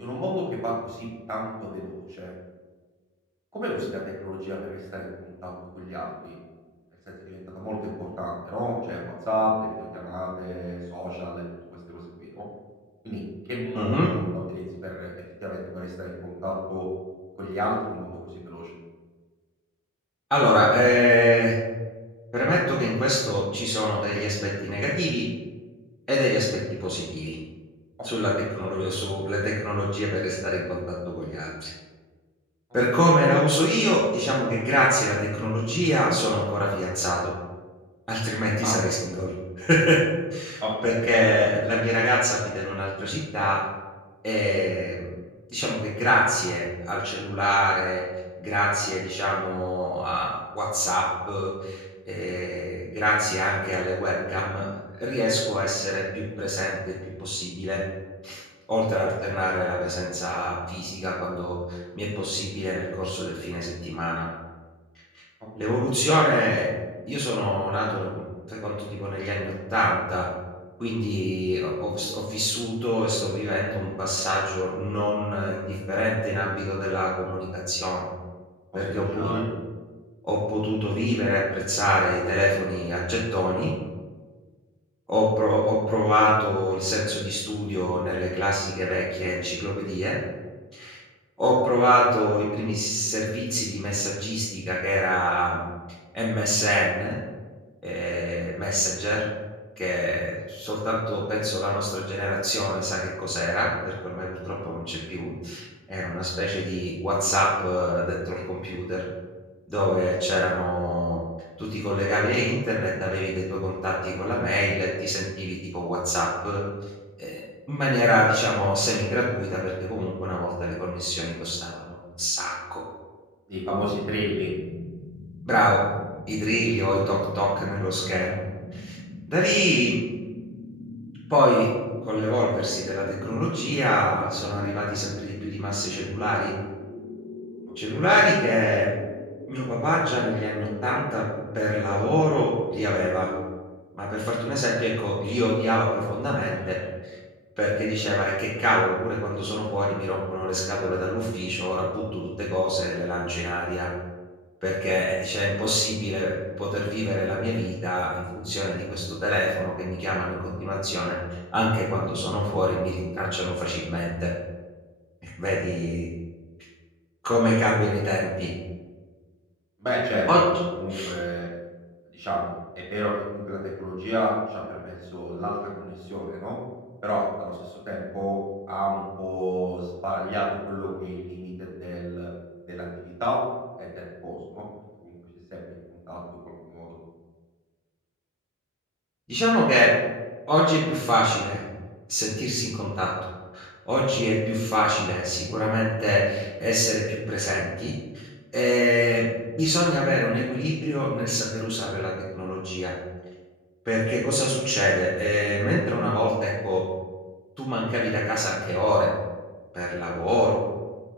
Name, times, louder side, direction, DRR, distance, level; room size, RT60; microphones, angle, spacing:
voice 1, 0.0-2.3 3.5-6.4 7.3-11.4 11.9-12.5 13.0-13.2 13.5-15.1 15.4-16.9 17.4-18.2 18.4-18.7 28.4-28.5 38.6-38.8 40.6-41.1 58.9-59.1 65.6-65.7 78.7-79.4 123.5-124.5 137.9-138.0 146.5-146.9 155.6-155.7 169.8-170.3 170.7-171.5 172.1-176.6 177.0-182.3 182.7-183.5 183.8-184.7 185.0-185.1 185.5-185.6 185.9-186.2 186.6-186.9, equal, 15° right, -4 dB, 0.7 m, -31 dB
voice 2, 13.7-14.1 20.3-21.6 22.3-25.2 26.1-27.4 28.0-31.7 32.7-37.3 38.1-43.6 44.2-45.1 45.5-48.0 48.4-54.7 55.0-57.8 58.2-58.4 58.7-64.3 65.1-65.2 65.5-66.7 67.0-70.3 70.8-78.1 78.7-79.4 80.2-83.7 85.1-90.2 90.7-91.0 91.4-95.7 96.1-97.2 97.8-99.2 99.8-109.0 109.7-111.2 111.6-116.6 117.2-117.4 117.7-122.8 125.5-125.8 126.3-129.0 129.3-130.0 131.3-131.7 132.0-136.5 137.8-138.9 139.5-141.3 141.5-143.3 144.0-146.8 147.0-147.2 147.6-153.9 154.6-161.2 161.5-164.3 165.2-166.1 167.2-168.5 170.3-170.4 170.9-171.1 189.3-190.0 190.5-191.6 192.1-198.3 198.5-202.9 203.9-206.8 207.6-209.1 209.7-210.5, equal, ahead, -7 dB, 0.3 m, -25 dB
sound 1, 123.8-143.6, left 2 dB, 80° left, 0.4 m, -40 dB
2.6 x 2.1 x 3.3 m, 1.3 s
head